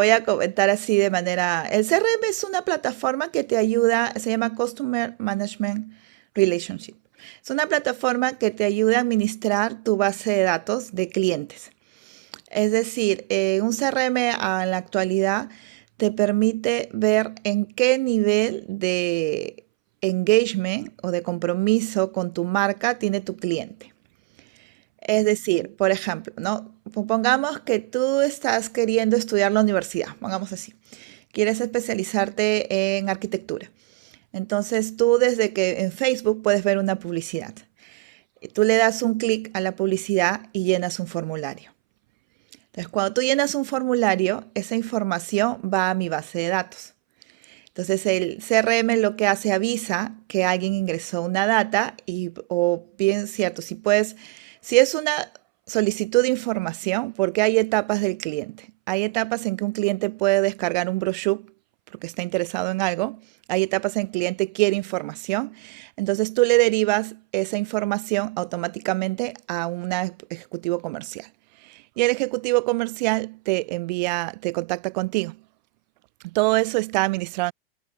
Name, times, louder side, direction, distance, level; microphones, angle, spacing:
voice 1, 0.0-6.0 6.4-6.9 7.2-11.7 12.1-12.2 12.5-19.5 20.0-23.9 25.1-33.7 34.3-37.6 37.9-38.1 38.6-41.7 42.8-46.9 47.5-55.3 55.7-61.5 62.0-63.2 63.5-71.3 71.6-75.4 76.2-77.5, right 22 dB, 50° right, 0.5 m, -24 dB
hypercardioid pair, 135°, 29 cm